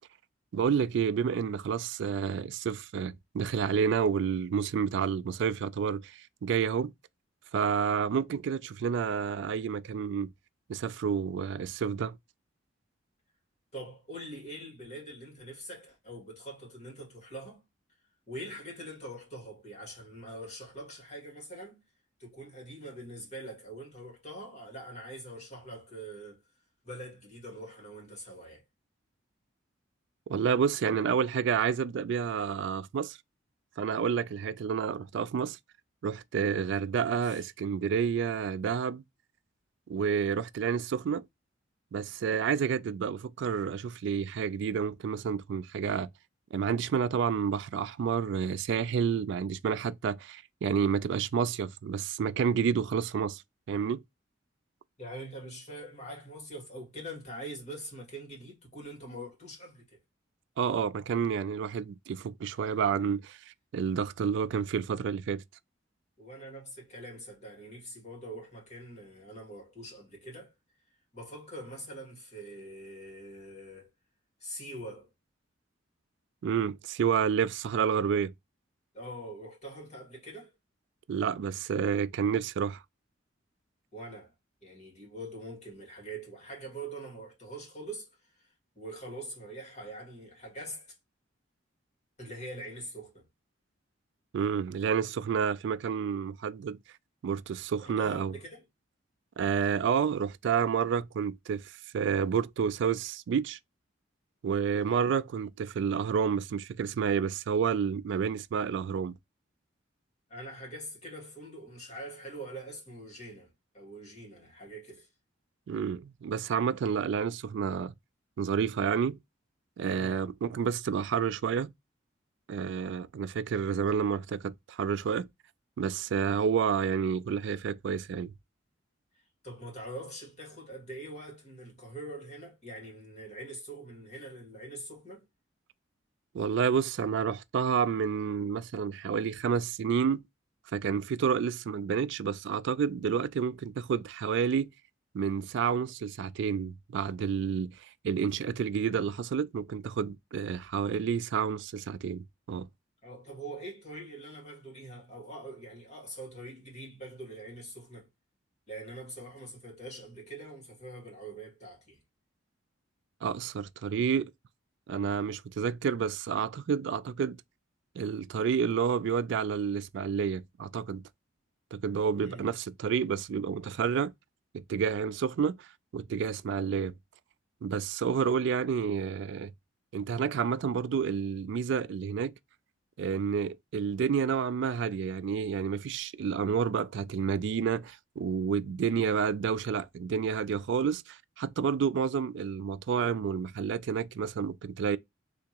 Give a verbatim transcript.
بقول لك ايه، بما ان خلاص آه، الصيف آه، داخل علينا والموسم بتاع المصايف يعتبر جاي اهو. فممكن كده تشوف لنا اي مكان نسافره آه، الصيف ده. طب قول لي ايه البلاد اللي انت نفسك او بتخطط ان انت تروح لها، وايه الحاجات اللي انت رحتها بيه عشان ما ارشحلكش حاجة مثلا تكون قديمة بالنسبة لك او انت رحتها. لا انا عايز ارشح لك آه، بلد جديدة نروح انا وانت سوا يعني. والله بص، يعني انا اول حاجه عايز ابدا بيها في مصر. فانا هقول لك الحاجات اللي انا رحتها في مصر. رحت غردقه، اسكندريه، دهب، ورحت العين السخنه. بس آه، عايز اجدد بقى، بفكر اشوف لي حاجه جديده، ممكن مثلا تكون حاجه ما عنديش منها طبعا بحر احمر، آه، ساحل ما عنديش منها حتى. يعني ما تبقاش مصيف، بس مكان جديد وخلاص في مصر، فاهمني؟ يعني انت مش فارق معاك مصيف او كده، انت عايز بس مكان جديد تكون انت ما رحتوش قبل كده. اه اه، مكان يعني الواحد يفك شويه بقى عن الضغط اللي هو كان فيه الفتره اللي فاتت. وانا نفس الكلام صدقني، نفسي برضه اروح مكان آه، انا ما رحتوش قبل كده. بفكر مثلا في سيوة. امم سيوه اللي هي في الصحراء الغربيه. اه رحتها انت قبل كده؟ لا، بس آه، كان نفسي اروح. وانا يعني دي برضه ممكن من الحاجات، وحاجه برضه انا ما رحتهاش خالص وخلاص رايحها يعني حجزت، اللي هي العين السخنه. امم العين السخنه في مكان محدد؟ بورتو السخنه رحتها قبل او كده. اه آه، رحتها مره، كنت في بورتو ساوث بيتش. اه ومرة كنت في الأهرام، بس مش فاكر اسمها ايه، بس هو المباني اسمها الأهرام. انا حجزت كده في فندق مش عارف حلو ولا اسمه جينا او جينا حاجه كده. مم. بس عامة لا، العين السخنة ظريفة يعني. مم. آه ممكن بس تبقى حر شوية. آه أنا فاكر زمان لما رحتها كانت حر شوية. بس آه هو يعني كل حاجة فيها كويسة يعني. طب ما تعرفش بتاخد قد ايه وقت من القاهره لهنا، يعني من العين السخنه، من هنا للعين السخنه؟ والله بص، أنا رحتها من مثلا حوالي خمس سنين. فكان في طرق لسه ما اتبنتش، بس أعتقد دلوقتي ممكن تاخد حوالي من ساعة ونص لساعتين بعد ال... الإنشاءات الجديدة اللي حصلت. ممكن تاخد آه، حوالي ساعة ونص لساعتين اه اه طب هو ايه الطريق اللي انا باخده ليها، او أق- يعني اقصر طريق جديد باخده للعين السخنه؟ لان انا بصراحه ما سافرتهاش قبل كده ومسافرها بالعربيه بتاعتي. أقصر طريق؟ أنا مش متذكر، بس أعتقد أعتقد الطريق اللي هو بيودي على الإسماعيلية. أعتقد أعتقد هو بيبقى امم نفس الطريق، بس بيبقى متفرع اتجاه عين سخنة واتجاه إسماعيلية. بس اوفر اول يعني، آه، انت هناك عامة برضو الميزة اللي هناك ان الدنيا نوعا ما هادية. يعني ايه؟ يعني مفيش الانوار بقى بتاعت المدينة والدنيا بقى الدوشة. لا، الدنيا هادية خالص. حتى برضو معظم المطاعم والمحلات هناك مثلا ممكن تلاقي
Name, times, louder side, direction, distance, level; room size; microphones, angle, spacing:
voice 1, 0.5-6.9 7.5-10.3 10.7-12.2 30.3-33.2 33.8-35.6 36.0-39.0 39.9-41.2 41.9-46.1 46.5-53.4 53.7-54.0 60.6-63.4 63.7-65.4 76.4-78.3 81.1-82.8 94.3-96.8 97.2-98.3 99.4-101.6 101.9-103.6 104.4-109.1 115.7-117.9 118.4-119.2 119.8-121.7 122.5-125.3 125.8-128.3 136.3-140.2 140.7-144.7 145.1-147.7 148.0-152.7 163.2-164.3 164.9-167.4 168.0-171.0 171.7-174.1 174.5-175.7 175.9-176.9 177.6-179.5 179.9-182.3 183.0-195.0, right 7 dB, 65° right, 0.3 m, -29 dB
voice 2, 13.7-17.6 18.3-21.8 22.2-26.4 26.8-28.6 37.2-37.4 55.0-60.0 66.2-70.5 71.1-73.9 74.4-75.1 78.9-80.5 83.9-84.3 84.6-91.0 92.2-93.3 97.8-98.7 104.8-105.1 110.3-115.1 119.9-120.2 129.1-135.2 153.0-158.1 158.7-162.0 172.1-172.5, right 1 dB, 40° left, 2.1 m, -44 dB
3.4 x 2.8 x 2.8 m
head